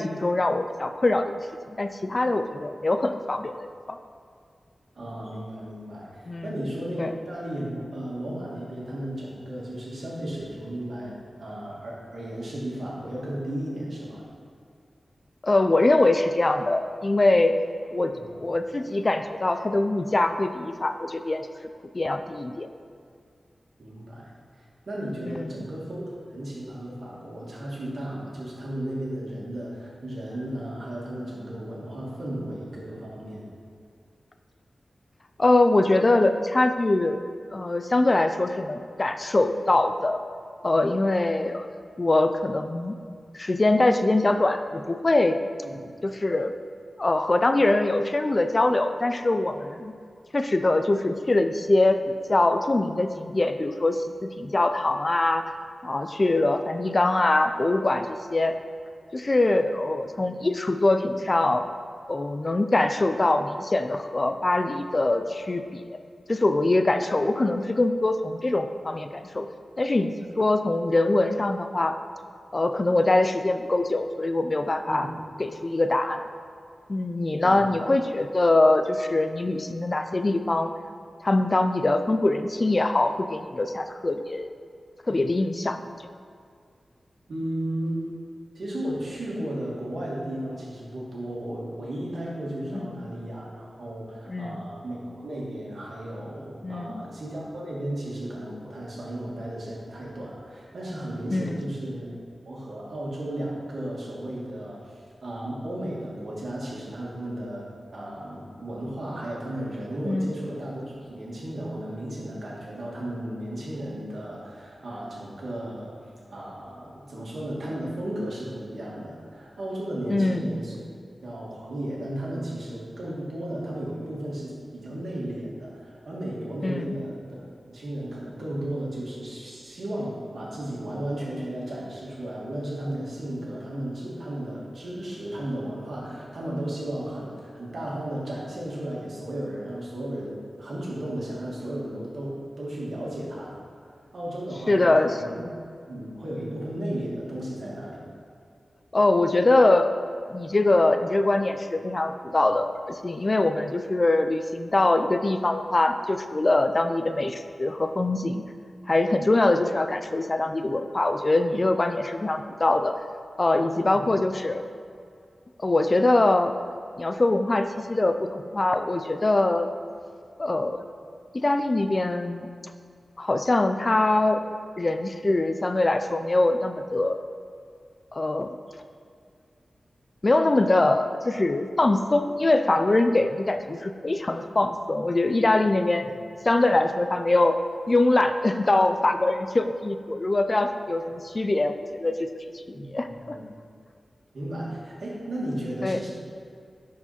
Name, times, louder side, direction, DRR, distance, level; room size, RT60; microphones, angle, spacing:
voice 1, 0.0-1.3 1.7-4.0 6.3-6.5 7.0-7.1 15.4-17.6 17.9-18.1 18.4-21.4 21.9-22.7 25.3-25.5 35.4-37.2 37.5-40.2 40.6-41.7 42.0-43.0 43.3-45.4 46.0-46.5 47.0-49.9 50.3-54.0 54.4-55.4 55.8-58.5 59.1-61.7 62.1-65.8 66.3-69.5 69.8-72.0 72.5-75.1 75.4-76.2 76.9-80.7 81.2-84.5 85.1-85.8 92.7-93.1 94.3-94.6 96.6-97.0 101.3-101.7 110.0-110.3 120.1-120.5 126.6-127.0 144.7-145.2 148.9-149.9 150.3-158.4 158.9-162.9 163.4-164.6 165.6-166.5 167.0-169.7 170.4-170.8 171.3-172.5 173.2-174.4 174.8-177.3 178.1-178.5 180.2-186.1 186.4-187.6 187.9-193.4 195.8-196.0, left 2 dB, 35° left, 8 dB, 0.4 m, -23 dB
voice 2, 4.9-11.1 11.4-14.3 18.0-18.4 23.8-24.3 24.6-33.5 45.6-45.8 74.9-75.1 77.4-77.9 87.3-88.1 88.5-102.1 102.5-116.0 116.3-120.8 121.2-143.6 143.9-145.5 145.9-148.0 163.9-164.1 192.7-193.4 194.3-196.1, right 1 dB, 70° right, -5 dB, 2.1 m, -34 dB
10.5 x 4.7 x 4.3 m, 2.2 s
wide cardioid pair, 105°, 0 cm